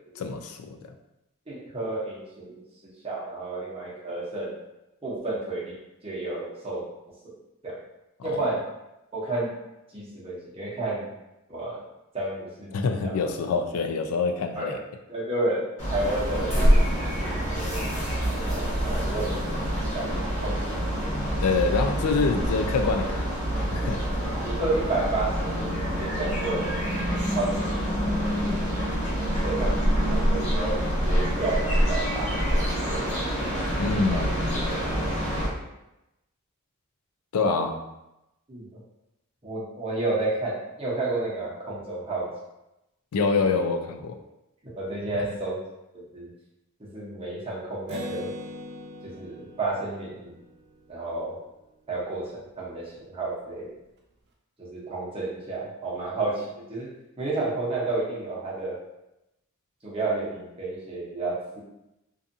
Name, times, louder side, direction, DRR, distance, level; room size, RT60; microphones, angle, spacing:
voice 1, 0.2-0.8 8.3-8.4 12.7-14.8 21.4-24.2 33.8-34.3 37.3-37.8 43.1-44.2 45.1-45.2, left 4 dB, 80° left, 5 dB, 0.3 m, -26 dB
voice 2, 1.5-4.5 5.0-5.8 6.0-6.9 7.6-7.7 8.2-8.6 9.1-9.5 9.9-11.1 11.5-11.8 12.1-12.7 13.0-13.1 14.6-14.7 15.1-16.6 17.0-19.6 19.9-21.1 24.3-26.7 27.3-28.5 29.4-33.5 34.1-34.2 34.7-35.0 35.4-35.6 37.3-37.6 38.5-38.7 39.4-42.3 44.8-45.6 45.9-46.3 46.8-48.3 49.0-50.3 50.9-51.4 51.9-53.7 54.7-56.9 57.2-58.8 59.8-61.6, right 2 dB, 25° right, -6 dB, 0.8 m, -31 dB
sound 1, 15.8-35.5, equal, 35° left, 1.2 m, -26 dB
Acoustic guitar, 47.9-51.5, left 1 dB, 50° right, 0.4 m, -41 dB
2.5 x 2.4 x 2.6 m, 0.92 s
head